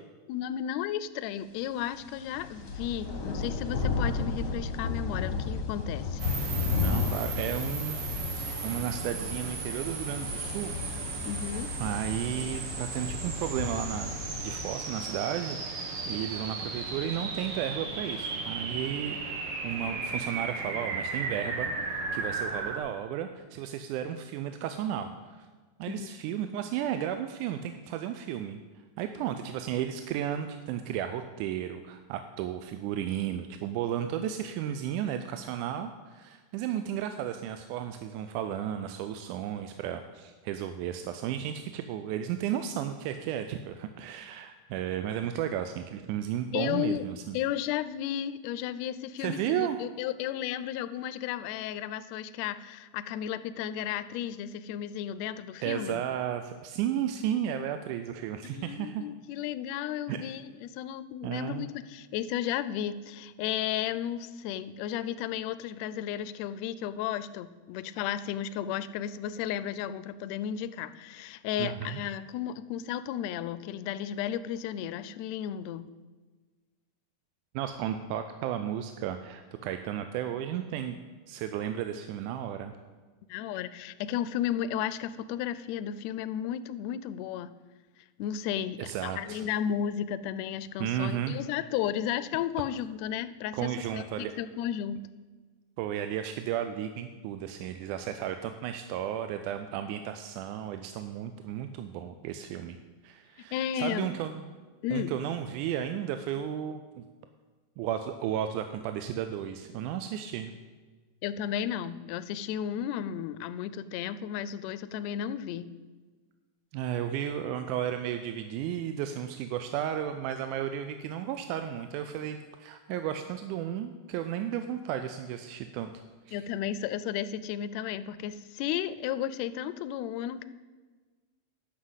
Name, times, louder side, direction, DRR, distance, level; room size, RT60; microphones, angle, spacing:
voice 1, 0.3-6.2 11.3-11.7 25.9-26.1 46.5-47.1 47.3-56.0 58.4-75.9 83.3-87.5 88.2-94.0 94.4-95.0 103.5-104.1 104.8-105.1 111.2-115.7 126.3-130.4, left 10 dB, 80° left, 15 dB, 1.6 m, -33 dB
sound 1, 2.0-14.7, left 5 dB, 50° left, 0.9 m, -34 dB
sound 2, 6.2-22.8, right 4 dB, 55° right, 1.3 m, -36 dB
voice 2, 6.8-8.0 8.3-10.7 11.8-14.2 14.4-19.1 19.6-25.5 25.8-28.6 29.0-47.4 49.2-49.8 55.6-59.0 60.1-60.2 61.2-61.7 71.6-72.0 77.5-81.0 81.3-82.7 88.8-89.4 90.8-91.4 93.5-94.3 95.8-102.8 103.0-104.5 104.9-107.0 107.8-110.5 116.7-125.9 126.3-126.4, right 10 dB, 90° right, 8 dB, 2.1 m, -33 dB
9.6 x 6.3 x 8.0 m, 1.4 s
omnidirectional pair, 3.5 m